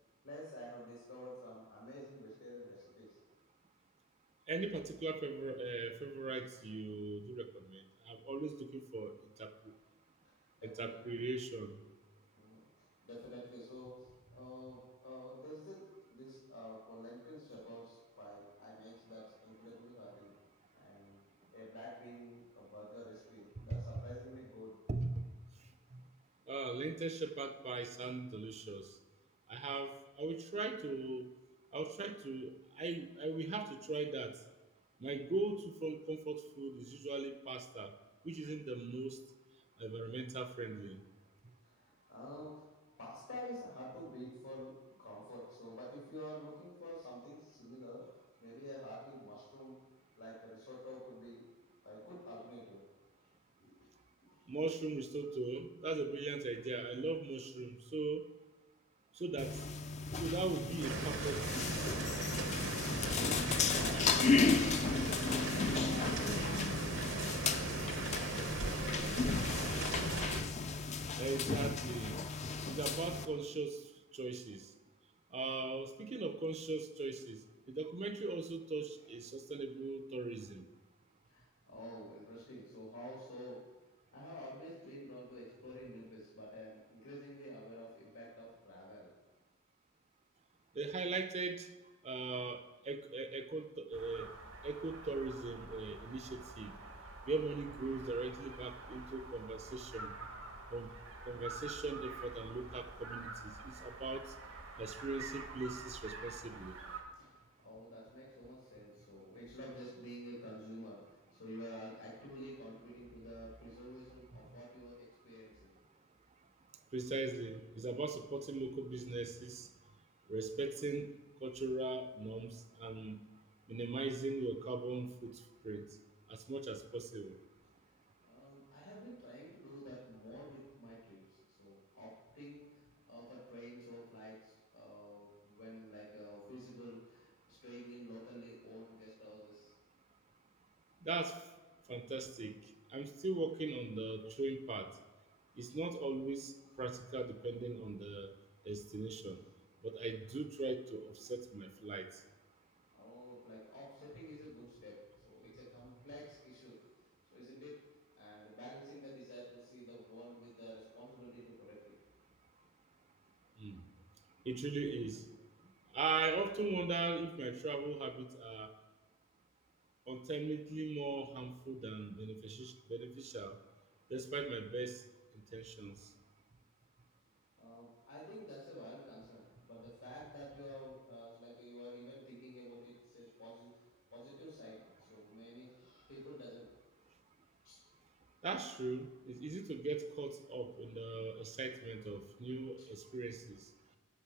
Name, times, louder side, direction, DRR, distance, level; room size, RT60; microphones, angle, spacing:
voice 1, 0.2-3.2 10.6-11.2 12.3-12.6 13.0-20.3 20.7-21.2 21.5-24.7 41.6-48.0 48.4-49.7 50.2-51.4 51.8-52.8 53.6-53.9 54.2-54.5 63.0-70.4 81.3-83.6 84.1-89.1 107.2-115.7 128.2-139.7 145.5-145.6 149.3-149.4 152.9-155.0 155.2-156.8 157.3-157.7 158.2-161.9 177.6-183.7 184.1-186.7 187.6-187.8, equal, 80° left, -5 dB, 2.1 m, -51 dB
voice 2, 4.5-9.5 10.6-11.8 23.6-24.0 24.9-25.3 25.9-26.0 26.5-29.0 29.5-31.3 31.7-34.4 35.0-37.9 38.2-39.2 39.8-41.0 54.5-58.3 59.1-59.6 60.1-61.9 67.5-67.8 71.2-72.2 72.7-73.9 74.1-74.7 75.3-77.4 77.7-80.6 90.7-91.7 92.0-94.3 94.6-96.7 97.3-100.2 100.7-100.9 101.2-104.3 104.8-106.7 116.9-119.7 120.3-121.1 121.4-123.2 123.7-125.9 126.3-127.4 141.0-141.4 141.9-142.5 142.9-144.9 145.6-148.3 148.7-149.4 149.8-152.2 163.6-163.8 164.5-165.3 165.9-168.7 170.1-173.6 174.1-175.0 175.5-176.1 188.4-193.7, right 3 dB, 30° right, 10 dB, 0.5 m, -40 dB
sound 1, 59.4-73.3, left 4 dB, 35° left, 0.4 m, -35 dB
sound 2, 60.8-70.4, right 3 dB, 60° right, 0.8 m, -38 dB
sound 3, 93.9-107.0, right 3 dB, 90° right, 1.6 m, -49 dB
11.5 x 6.2 x 4.8 m, 1.2 s
head